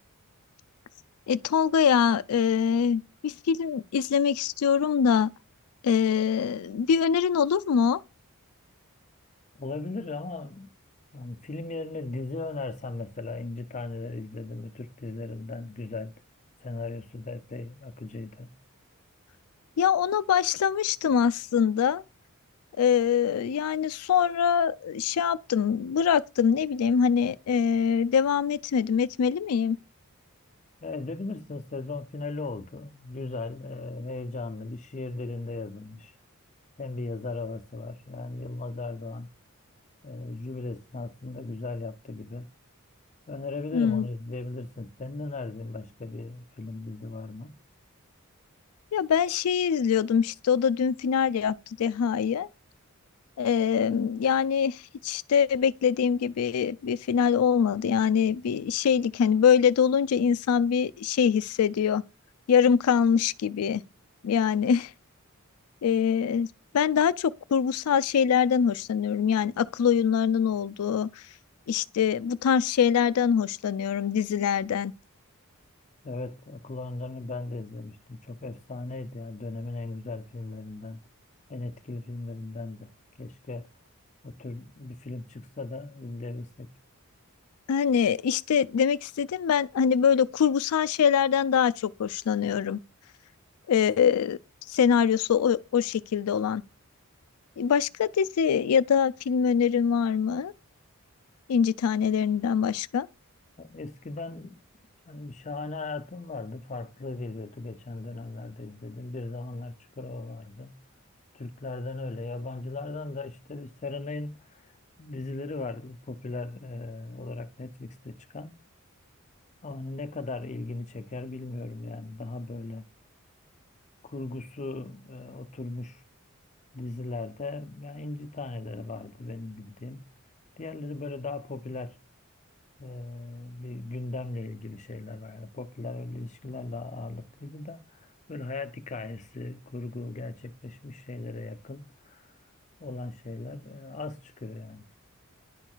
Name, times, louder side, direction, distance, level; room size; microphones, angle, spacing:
voice 1, 1.3-5.3 5.8-8.0 19.8-22.0 22.8-29.8 43.7-44.1 48.9-52.5 53.4-62.0 62.5-63.8 64.2-64.9 65.8-66.5 66.7-71.2 71.7-74.9 87.7-92.8 93.7-94.4 94.7-96.6 97.6-100.5 101.5-103.1, left 7 dB, 85° left, 0.4 m, -24 dB
voice 2, 9.5-10.7 11.1-16.1 16.6-18.6 30.8-36.1 36.8-39.3 40.0-42.5 43.3-47.6 76.0-81.0 81.5-82.9 83.2-83.7 84.2-86.7 103.6-104.6 105.1-110.8 111.3-118.5 119.6-122.8 124.0-126.0 126.7-130.1 130.6-132.0 132.8-142.3 142.8-144.9, left 3 dB, 30° left, 0.5 m, -37 dB
10.5 x 4.4 x 2.3 m
head